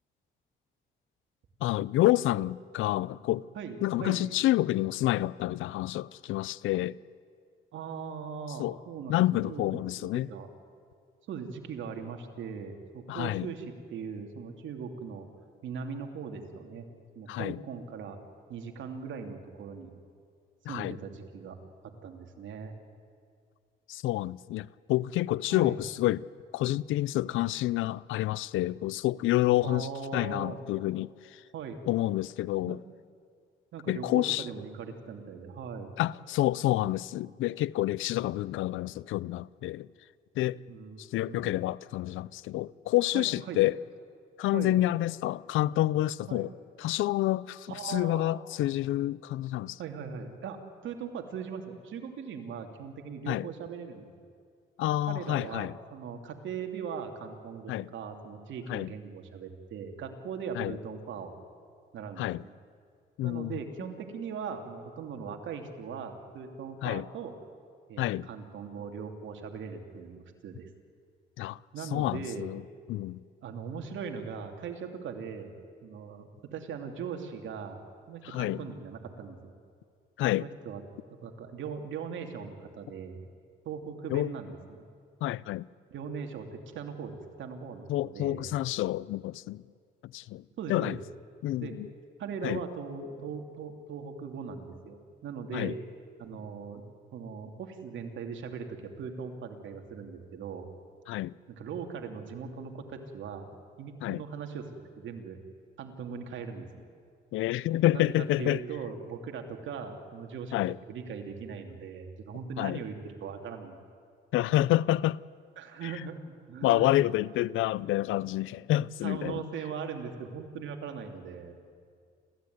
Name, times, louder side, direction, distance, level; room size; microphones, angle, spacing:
voice 1, 1.6-3.5 3.8-7.0 8.6-8.8 9.1-10.3 13.1-13.5 17.3-17.6 20.7-21.0 23.9-26.3 26.5-31.4 31.9-32.8 33.9-34.5 36.0-39.9 40.4-40.6 41.0-43.8 44.4-46.5 46.8-49.8 53.3-53.5 54.8-55.7 57.7-57.9 58.7-58.9 60.5-60.8 62.2-62.4 63.2-63.5 66.8-67.1 68.0-68.3 71.4-71.6 71.9-72.6 72.9-73.2 78.2-78.7 80.2-80.5 84.1-84.3 85.2-85.7 87.9-89.6 90.1-91.0 91.4-91.9 92.4-92.6 95.5-95.7 101.1-101.3 104.0-104.2 107.3-108.6 110.5-110.8 112.6-112.8 114.3-115.2 115.8-115.9 116.6-119.4, left 15 dB, 85° left, 0.5 m, -28 dB
voice 2, 3.5-4.2 7.7-10.5 11.3-15.2 15.6-16.9 17.1-18.2 18.5-19.9 20.7-21.6 21.8-22.7 25.5-25.8 29.6-30.6 31.5-31.8 32.7-32.8 33.7-35.9 40.7-41.6 43.1-43.6 44.5-44.8 46.3-46.5 47.7-48.4 49.8-50.6 50.8-54.1 55.1-61.3 61.9-62.5 63.2-67.4 67.9-70.7 71.7-72.5 73.4-75.5 75.8-77.8 78.1-79.5 80.3-80.8 81.1-83.2 83.6-84.8 85.9-88.5 90.6-91.0 91.6-91.7 92.2-95.8 96.2-96.8 97.1-100.7 101.6-103.5 103.8-105.4 105.8-106.9 107.9-113.8 115.6-116.2 116.5-117.0 119.0-121.6, right 6 dB, 75° right, 2.8 m, -40 dB
27.5 x 15.5 x 9.4 m
cardioid pair, 90°, 20 cm